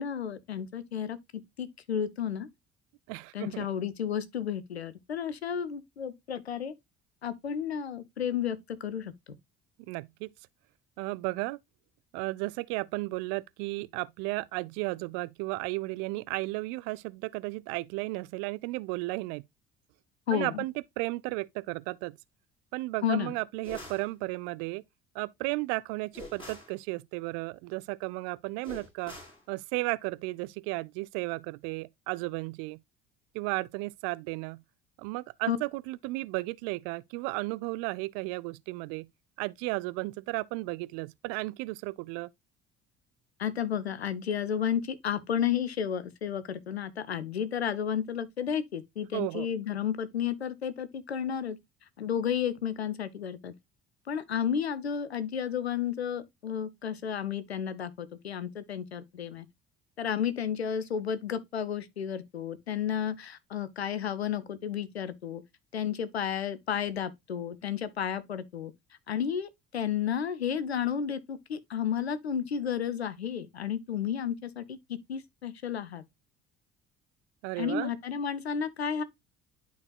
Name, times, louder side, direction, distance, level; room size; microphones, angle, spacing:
voice 1, 0.0-2.5 3.3-6.7 7.2-9.4 20.3-20.7 23.0-23.3 35.5-35.6 43.4-51.6 52.0-53.5 54.1-59.5 60.0-65.4 65.7-68.7 69.1-76.0 77.6-79.0, left 8 dB, 85° left, 0.6 m, -32 dB
voice 2, 3.1-3.7 9.9-10.3 11.0-11.6 12.1-19.4 20.3-22.2 22.7-24.8 25.1-29.1 29.5-32.8 33.3-34.6 35.0-39.1 39.4-42.3 49.1-49.5 77.4-77.9, right 23 dB, 55° right, 0.4 m, -34 dB
sound 1, 23.6-24.1 26.1-26.7 28.6-29.4, left 1 dB, 15° left, 4.1 m, -44 dB
11.5 x 4.0 x 2.2 m
figure-of-eight pair, 55°, 31 cm